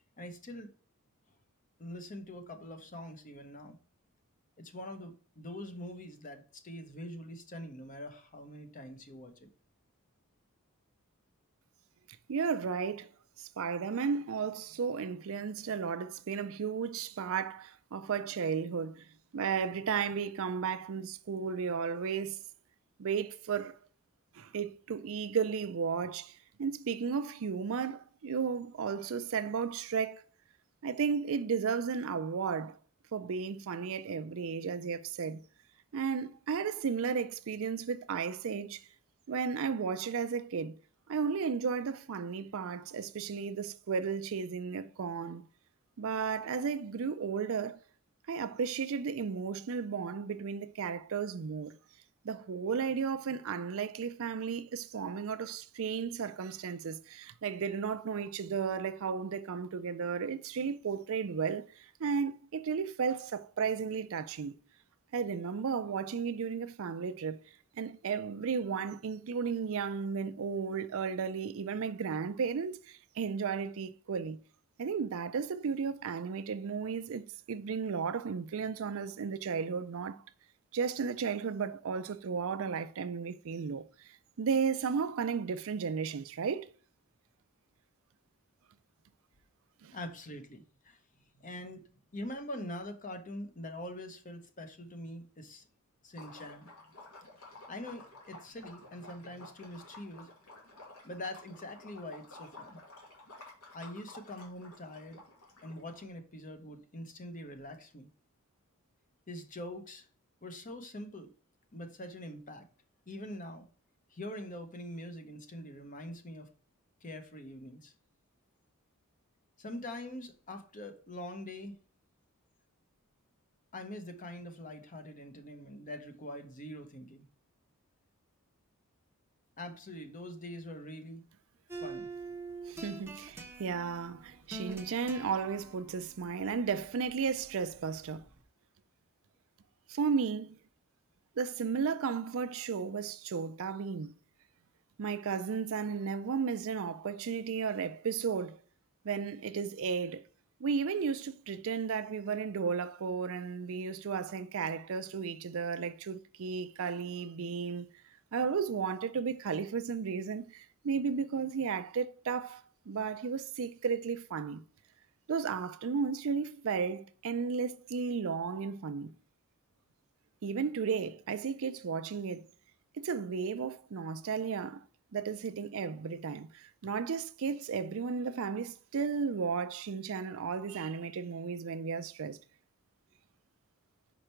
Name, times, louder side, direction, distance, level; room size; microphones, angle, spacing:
voice 1, 0.2-0.7 1.8-3.8 4.6-9.5 89.9-91.0 91.3-95.7 96.0-96.7 97.7-100.3 101.0-102.8 103.7-105.2 105.6-108.1 109.3-110.1 110.4-111.3 111.7-112.7 113.1-113.7 114.1-116.5 117.0-117.9 119.6-121.8 123.7-127.3 129.6-131.2 131.7-132.1, left 1 dB, 35° left, 0.9 m, -44 dB
voice 2, 12.3-13.1 13.4-19.1 19.3-22.4 23.0-23.8 24.3-30.2 30.8-32.8 33.1-35.4 35.9-38.8 39.3-40.8 41.1-45.5 46.0-47.8 48.3-51.8 52.2-64.6 65.1-67.4 67.8-74.4 74.8-80.2 80.7-86.7 89.8-89.9 132.7-138.3 139.9-140.6 141.4-144.1 145.0-148.6 149.0-150.2 150.6-157.9 158.3-164.6 165.3-169.1 170.4-172.4 173.0-174.8 175.1-182.4, right 6 dB, 65° right, 0.4 m, -34 dB
Liquid, 96.1-106.0, left 2 dB, 70° left, 2.2 m, -53 dB
sound 1, 131.7-138.4, right 3 dB, 10° right, 0.8 m, -47 dB
5.4 x 5.0 x 4.4 m
head